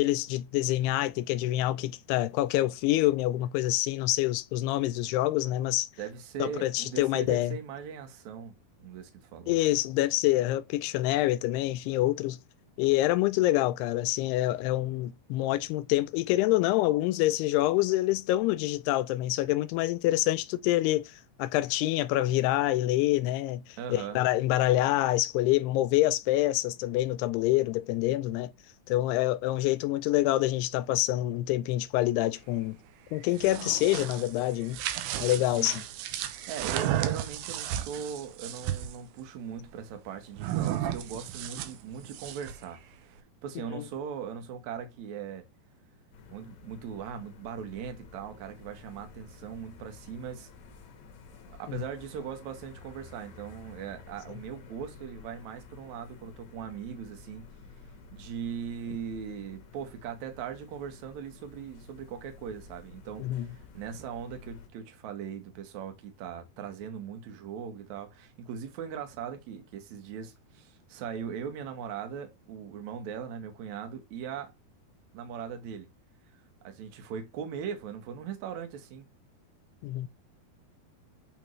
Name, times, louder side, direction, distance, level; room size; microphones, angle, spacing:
voice 1, 0.0-5.9 6.4-7.6 9.5-12.4 12.8-21.1 21.4-23.6 23.9-28.5 28.9-32.8 33.1-34.8 35.2-35.8 43.7-43.9 51.7-51.8 63.2-63.5 79.8-80.1, left 16 dB, 90° left, 2.6 m, -26 dB
voice 2, 6.0-9.6 23.8-24.2 35.5-35.7 36.2-42.8 43.4-45.4 46.3-50.5 51.6-57.5 58.1-74.5 75.1-75.9 76.3-79.1, right 7 dB, 60° right, 2.1 m, -39 dB
sound 1, 33.2-39.0 40.4-42.6, right 12 dB, 80° right, 2.5 m, -33 dB
sound 2, 46.1-64.7, left 4 dB, 60° left, 2.1 m, -51 dB
8.9 x 3.4 x 3.1 m
omnidirectional pair, 4.6 m